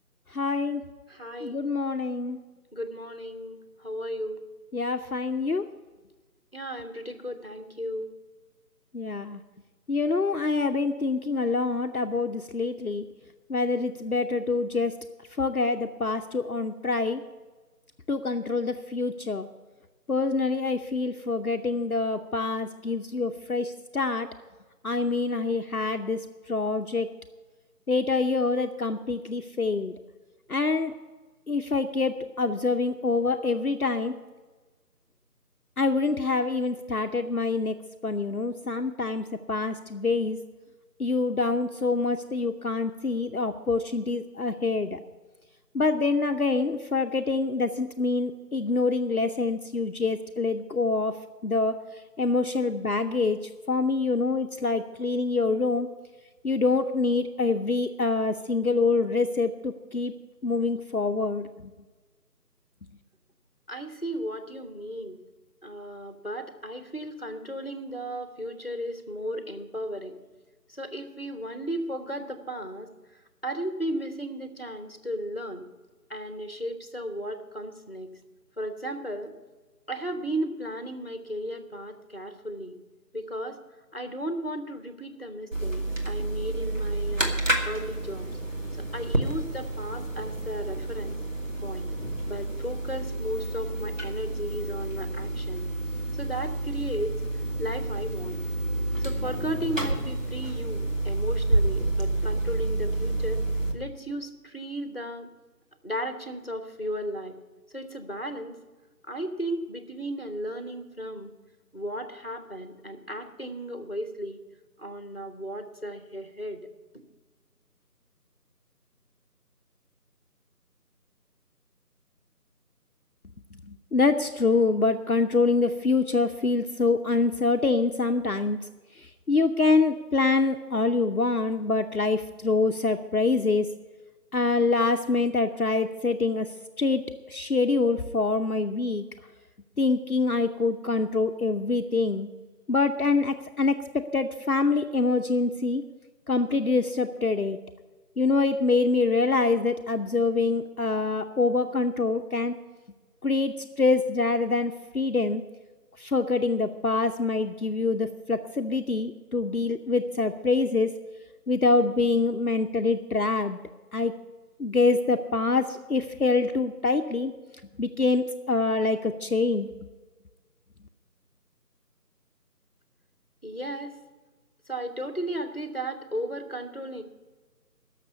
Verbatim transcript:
Hi, Hi, good morning. good morning. How are you? Yeah, fine. You? Yeah, I'm pretty good, thank you. Yeah. You know, I have been thinking a lot about this lately, whether it's better to just forget the past to on try to control the future. Personally, I feel forgetting the past gives you a fresh start. I mean, I had this project later year that completely failed. And if I kept observing over every time, I wouldn't have even started my next one, you know. Sometimes the past weighs you down so much that you can't see the opportunities ahead. But then again, forgetting doesn't mean ignoring lessons, you just let go of the emotional baggage. For me, you know, it's like cleaning your room. You don't need every uh, single old recipe to keep moving forward. I see what you mean, uh, but I feel controlling the future is more empowering. So, if we only forget the past, aren't we missing the chance to learn and shapes the what comes next? For example, I have been planning my career path carefully because I don't want to repeat the mistakes I made in my uh, early jobs. So I use the past as a reference point, but focus most of my energies on my action. So that creates life I want. So forgetting might be free you emotionally, but controlling the future lets you steer the directions of your life. So it's a balance, I think, between a learning from what happened and acting wisely on uh, what's ahead. That's true, but controlling the future feels so uncertain sometimes. You can plan all you want, but life throws surprises. Uh, last month, I tried setting a strict schedule for my week, thinking I could control everything. But an ex- unexpected family emergency completely disrupted it. You know, it made me realize that observing uh, over control can create stress rather than freedom. Forgetting the past might give you the flexibility to deal with surprises without being mentally trapped. I guess the past, if held too tightly, becomes uh, like a chain. Yes, so I totally agree that over controlling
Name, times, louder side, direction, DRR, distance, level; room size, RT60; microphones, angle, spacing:
voice 1, 0.3-0.8 1.4-2.4 4.7-5.7 8.9-9.4 9.9-13.1 13.5-15.0 15.4-17.2 18.1-19.5 20.1-24.3 24.8-27.1 27.9-30.0 30.5-30.9 31.5-34.1 35.8-37.8 38.0-40.4 41.0-45.0 45.7-51.8 52.2-55.9 56.4-60.1 60.4-61.7 123.7-128.6 129.3-133.7 134.3-136.5 136.8-139.1 139.8-142.3 142.7-145.8 146.3-147.6 148.2-152.5 153.2-155.4 156.0-160.9 161.5-163.6 163.9-164.1 164.6-167.3 167.8-169.7, left 3 dB, 65° left, 5 dB, 0.7 m, -25 dB
voice 2, 1.1-1.6 2.7-4.4 6.5-8.1 63.7-65.2 65.6-70.2 70.7-72.9 73.4-75.6 76.1-78.1 78.6-79.3 79.9-82.7 83.1-83.6 83.9-87.3 87.6-88.3 88.9-91.2 91.6-91.9 92.2-95.6 96.1-97.1 97.6-98.4 99.0-103.4 103.7-105.3 105.8-107.3 107.7-108.6 109.0-111.3 111.7-114.4 114.8-116.6 173.4-174.0 174.7-177.0, right 1 dB, 40° left, 8 dB, 1.1 m, -35 dB
sound 1, 85.5-103.7, right 2 dB, 55° right, 1.8 m, -29 dB
12.0 x 6.7 x 9.5 m, 1.3 s
figure-of-eight pair, 180°, 47 cm